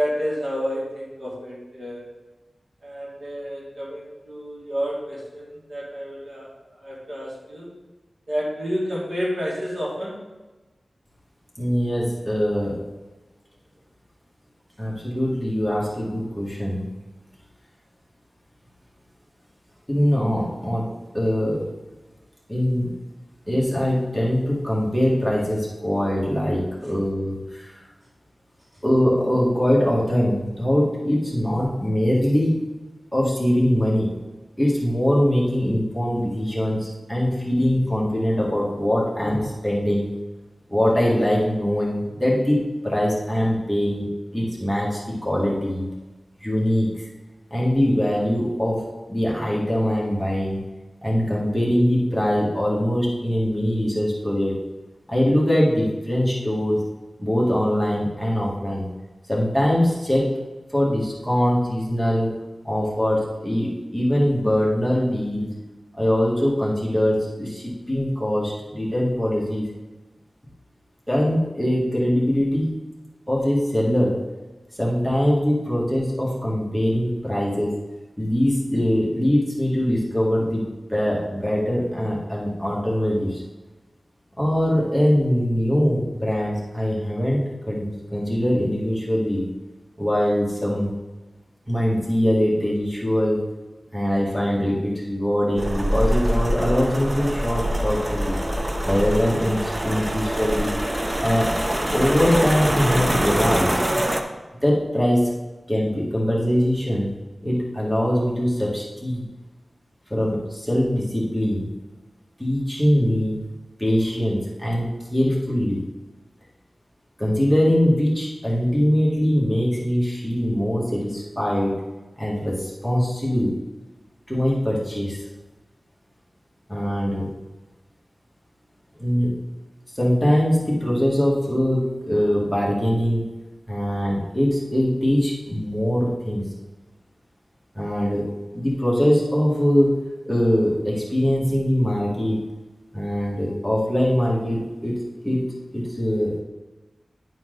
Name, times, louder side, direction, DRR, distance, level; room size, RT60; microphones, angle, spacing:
voice 1, 0.0-2.1 2.8-6.5 6.8-7.7 8.3-10.2 26.8-26.9, equal, 60° right, -5 dB, 2.3 m, -30 dB
voice 2, 11.6-12.8 14.8-16.8 19.9-20.8 21.1-21.7 22.5-22.9 23.5-27.8 28.8-32.6 33.1-34.1 34.6-40.1 40.7-42.6 42.8-45.8 46.4-47.1 47.5-48.8 49.1-50.6 51.0-54.5 55.1-56.8 57.2-58.9 59.3-60.3 60.7-62.3 62.6-65.5 66.0-69.6 71.1-72.7 73.3-74.2 74.8-77.7 78.2-80.6 80.9-83.4 84.4-87.4 87.7-89.4 90.0-90.9 91.7-93.4 93.9-98.4 98.8-100.7 101.2-101.5 101.9-103.8 104.6-105.3 105.7-107.1 107.4-109.2 110.1-111.7 112.4-113.4 113.8-115.8 117.2-121.7 122.2-123.5 124.3-125.2 126.7-127.3 129.0-129.3 129.9-133.3 133.7-136.4 137.7-138.2 138.5-140.0 140.2-142.4 142.9-144.9 145.2-145.4 145.7-146.4, equal, 5° left, -6 dB, 2.2 m, -22 dB
sound 1, 95.6-104.2, right 1 dB, 20° right, 0.7 m, -24 dB
10.5 x 4.6 x 4.0 m, 1.2 s
wide cardioid pair, 70°, 0 cm